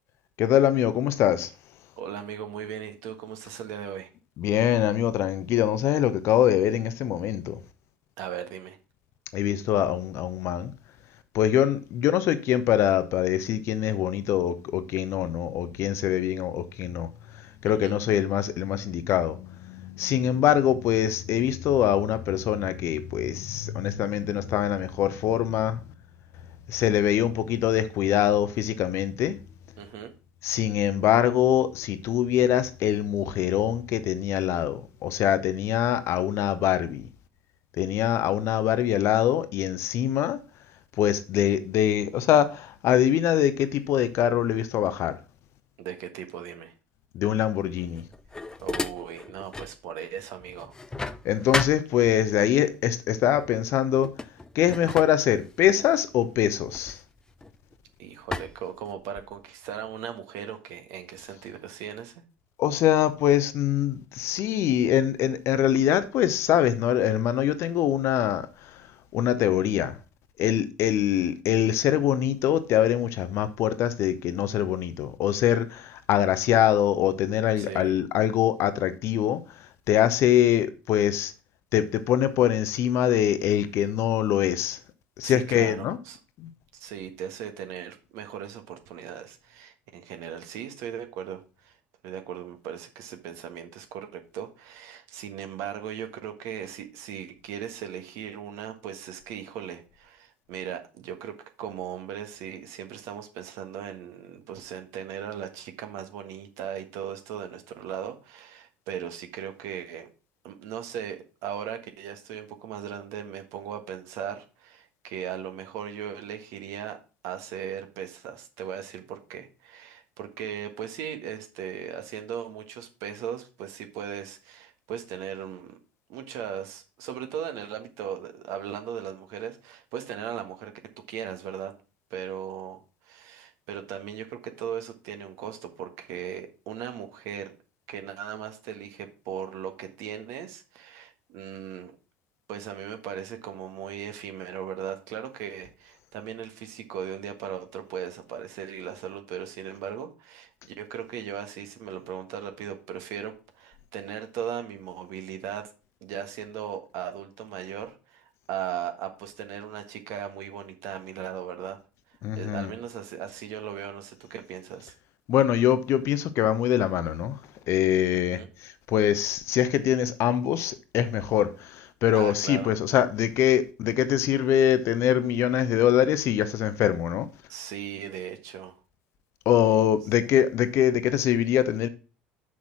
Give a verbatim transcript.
¿Qué tal, amigo? ¿Cómo estás? Hola amigo, muy bien. ¿Y tú cómo estás el día de hoy? Bien, amigo, tranquilo. No sabes lo que acabo de ver en este momento. A ver, dime. He visto a un, a un man. Pues yo, yo no soy quien para, para decir quién es bonito o, o quién no, ¿no? O quién se ve bien o, o quién no. Creo que Ujú. no soy el más, el más indicado. Sin embargo, pues he visto a una persona que, pues, honestamente no estaba en la mejor forma. Se le veía un poquito descuidado físicamente. Ujú. Sin embargo, si tú vieras el mujerón que tenía al lado, o sea, tenía a una Barbie, tenía a una Barbie al lado y encima, pues de, de, o sea, adivina de qué tipo de carro le he visto bajar, ¿De qué tipo? Dime. de un Lamborghini. Uy, no, pues por eso, amigo. Entonces, pues de ahí es- estaba pensando, ¿qué es mejor hacer, pesas o pesos? Híjole, co- como para conquistar a una mujer o qué, ¿en qué sentido? ¿Sí en ese? O sea, pues mm, sí, en, en, en realidad, pues sabes, ¿no, hermano? Yo tengo una, una teoría. El, el, el ser bonito te abre muchas más puertas de que no ser bonito. O ser agraciado o tener al- Sí. al- algo atractivo te hace, pues, te, te pone por encima de el que no lo es. Si es Sí, que, claro. ¿no? S- Sí, te hace tener mejores oportunidades. En general, sí, estoy de acuerdo. Estoy de acuerdo, me parece que ese pensamiento es correcto. Sin embargo, yo creo que si, si quieres elegir una, pues es que, híjole. Mira, yo creo que como hombres sí, siempre estamos pensando en, pues, en tener a la chica más bonita y todo esto de nuestro lado, pero sí creo que, mm, no sé, ahora que ya estoy un poco más grande, me pongo a pensar que a lo mejor yo elegiría hacer pesas. Te voy a decir por qué. Porque pues sí, este, haciendo muchos pesos, pues sí puedes, puedes tener mm, muchas, sobre todo en el ámbito, de- hablando de las mujeres, puedes tener a la mujer que tú quieras, ¿verdad? Pero, pero también yo creo que todo eso tiene un costo, porque una mujer que nada más te elige por lo que tienes, mm, pues a mí me parece como muy efímero, ¿verdad? Claro que también el físico de un día para otro puede desaparecer y la salud, pero sin embargo, yo creo que yo así, si me lo preguntas rápido, prefiero tener toda mi movilidad ya siendo adulto mayor a, a pues tener una chica muy bonita a mi lado, ¿verdad? Eh, al Ujú. menos así, así yo lo veo, no sé tú qué piensas. Bueno, yo, yo pienso que va muy de la mano, ¿no? Ujú. Eh, pues si es que tienes ambos, es mejor. Pero Ah, sí, claro. pues, o sea, ¿de qué, de qué te sirve tener millones de dólares si ya estás enfermo, ¿no? Sí, de hecho. ¿O de qué, de qué, de qué te serviría tener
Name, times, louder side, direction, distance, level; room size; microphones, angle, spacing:
voice 1, 0.4-1.5 4.4-7.6 9.3-10.7 11.3-17.1 17.6-25.8 26.7-29.4 30.4-37.0 37.8-40.4 41.0-45.2 47.1-48.0 51.2-54.1 54.5-57.0 62.6-68.5 69.1-70.0 70.4-79.4 79.9-81.3 81.7-84.8 85.2-86.0 86.4-86.5 162.2-162.7 165.3-167.4 167.7-177.3 179.5-181.9, left 11 dB, 50° left, 0.8 m, -23 dB
voice 2, 2.0-4.1 8.2-8.8 17.7-18.0 29.8-30.1 45.8-46.7 48.6-50.7 58.0-62.2 77.6-78.0 85.2-86.2 86.7-91.8 92.0-110.1 110.4-117.0 117.2-125.8 126.1-130.7 131.1-131.7 132.1-137.6 137.9-141.9 142.5-150.5 150.8-155.7 156.0-161.8 162.4-164.9 168.1-168.5 172.1-172.7 177.5-178.8, right 9 dB, 55° right, 1.4 m, -37 dB
sound 1, 47.8-49.8 50.2-52.5 53.3-53.6 53.9-57.8 58.3-59.4, left 2 dB, 10° left, 0.6 m, -35 dB
6.4 x 5.9 x 5.8 m
figure-of-eight pair, 65°, 6 cm